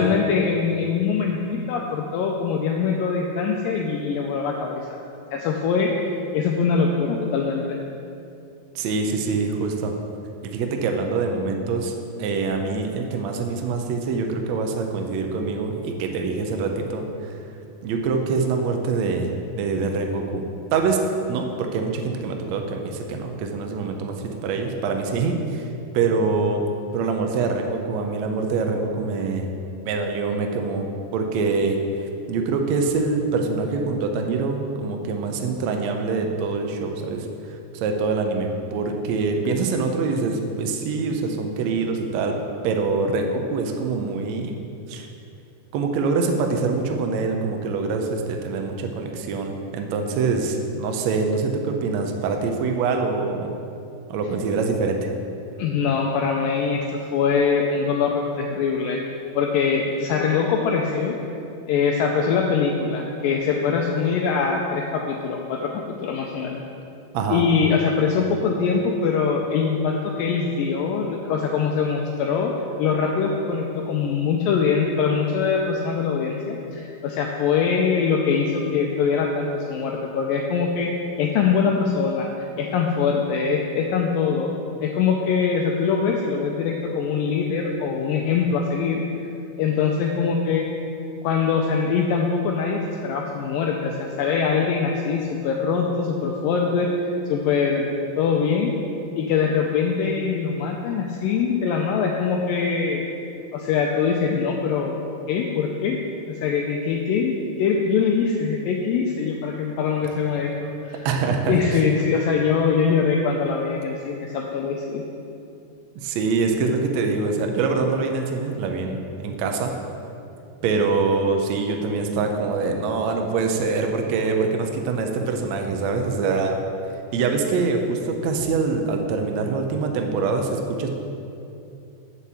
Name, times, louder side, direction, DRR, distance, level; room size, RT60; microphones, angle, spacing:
voice 1, 0.0-4.9 5.3-7.8 55.6-56.8 57.1-59.0 59.3-61.2 61.7-66.6 67.3-72.5 72.8-80.9 81.2-84.5 84.8-89.0 89.6-90.7 91.2-96.9 97.3-97.8 98.2-98.7 99.2-103.1 103.5-105.0 105.3-106.0 106.4-111.1 111.5-115.0, left 5 dB, 80° left, 0 dB, 2.2 m, -23 dB
voice 2, 8.7-9.9 10.4-11.9 12.2-17.3 17.8-19.3 19.6-20.4 20.7-21.0 21.3-25.6 25.9-26.6 26.9-29.4 29.8-30.9 31.1-31.8 32.3-37.3 37.7-42.3 42.6-44.5 44.9-45.1 45.7-53.5 54.1-55.0 67.1-67.4 111.0-111.8 116.0-119.7 120.6-126.6 127.1-130.9, right 4 dB, 85° right, 3 dB, 1.5 m, -24 dB
7.0 x 6.6 x 7.3 m, 2.7 s
omnidirectional pair, 4.3 m